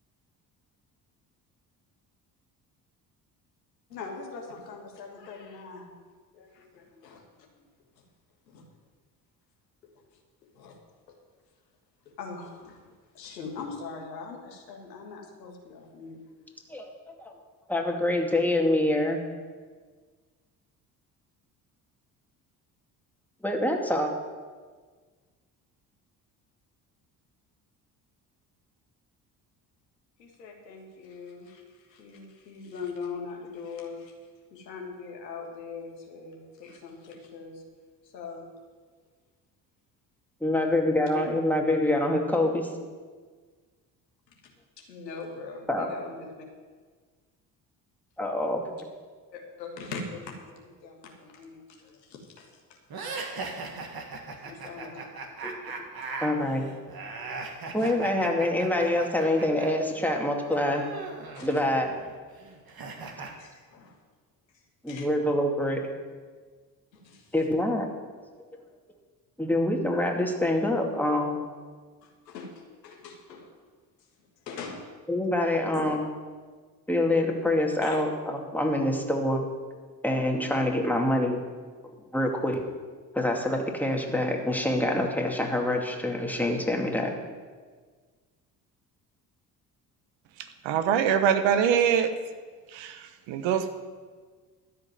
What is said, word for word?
No, this doesn't cover seven thirty-nine. Oh, shoot, I'm sorry, y'all. I'm not supposed to be off mute. Have a great day, Amir. But that's all. He said thank you. He, he's gonna go on out the door. He's trying to get out there to take some pictures. So my baby got on my baby got on his Kobe's. No, bro. Oh. Oh. All right. Well, anybody have anybody else have anything to add, subtract, multiply, divide? Dribble over it. If not, then we can wrap this thing up. Um, anybody um feel led to pray us out? I'm in the store and trying to get my money real quick because I selected cash back and she ain't got no cash on her register and she ain't tell me that. All right, everybody by the heads. And it goes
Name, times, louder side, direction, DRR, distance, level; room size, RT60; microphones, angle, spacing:
voice 1, 3.9-7.7 8.5-8.6 10.6-10.7 12.1-12.8 13.1-16.2 30.2-34.1 34.5-37.6 38.0-38.5 41.1-41.3 44.3-46.5 49.3-52.6 54.4-55.1 57.8-57.9 61.3-61.5 63.0-63.1 63.4-63.9 64.5-65.1 66.9-67.3 72.0-73.5 74.5-74.8 75.7-76.0 77.8-78.0, left 4 dB, 90° left, 1 dB, 1.7 m, -42 dB
voice 2, 16.7-17.3 17.7-19.2 23.4-24.1 40.4-42.7 45.7-45.9 48.2-48.6 55.4-55.6 56.2-56.7 57.7-60.9 61.4-61.9 64.8-65.8 67.3-67.9 69.4-71.4 75.1-76.1 76.9-79.5 80.0-81.4 82.1-82.6 83.1-87.1, left 1 dB, 5° left, 1 dB, 2.4 m, -26 dB
sound 1, 52.9-59.7 59.9-63.3, right 4 dB, 45° right, 2.1 m, -39 dB
voice 3, 90.6-92.1 92.7-93.7, right 8 dB, 65° right, 9 dB, 1.1 m, -24 dB
13.5 x 5.2 x 9.3 m, 1.5 s
hypercardioid pair, 50°, 49 cm